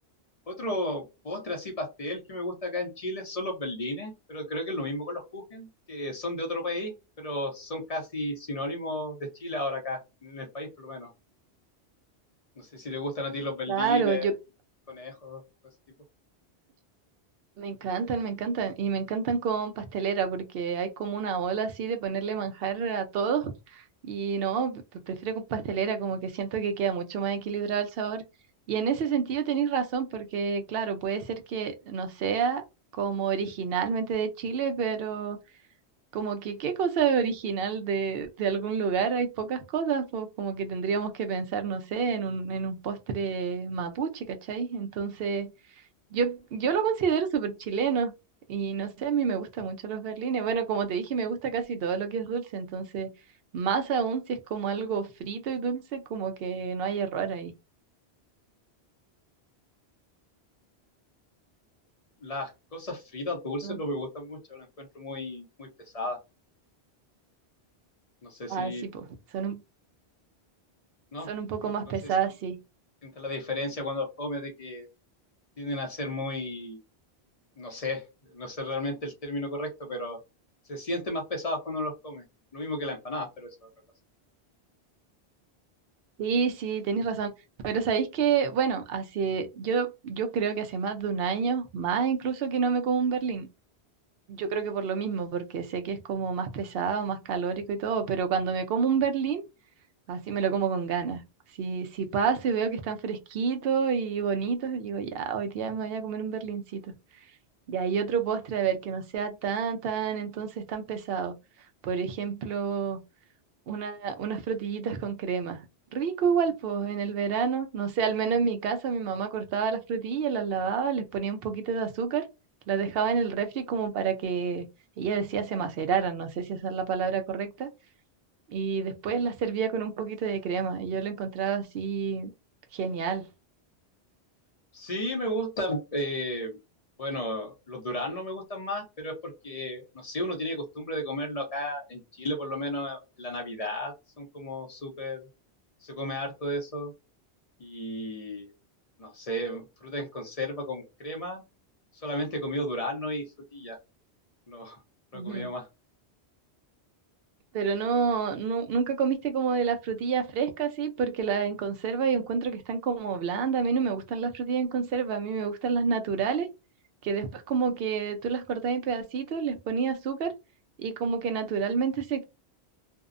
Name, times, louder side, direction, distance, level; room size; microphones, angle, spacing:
voice 1, 0.5-11.1 12.6-14.3 14.9-15.4 62.2-66.2 68.2-68.8 71.1-71.3 71.6-71.7 73.0-74.9 75.6-76.8 77.6-80.2 80.7-82.2 82.5-83.7 134.7-136.6 137.0-145.2 145.8-146.9 147.6-148.5 149.0-151.4 151.9-153.2 153.5-153.8 154.5-154.8 155.1-155.6, left 1 dB, 40° left, 0.7 m, -34 dB
voice 2, 13.7-14.3 17.6-28.2 28.7-32.6 32.9-35.4 36.1-45.5 46.1-48.1 48.5-53.1 53.5-57.5 63.6-63.8 68.5-69.1 69.3-69.6 71.3-72.6 86.2-87.3 87.6-93.5 94.3-99.4 100.1-101.2 101.6-106.9 107.7-111.3 111.8-113.0 113.7-115.6 115.9-122.3 122.7-124.7 125.0-127.7 128.5-132.3 132.7-133.3 155.1-155.5 157.5-166.5 167.0-170.3 170.8-172.2, right 6 dB, 65° right, 0.7 m, -29 dB
2.6 x 2.0 x 2.4 m
omnidirectional pair, 1.1 m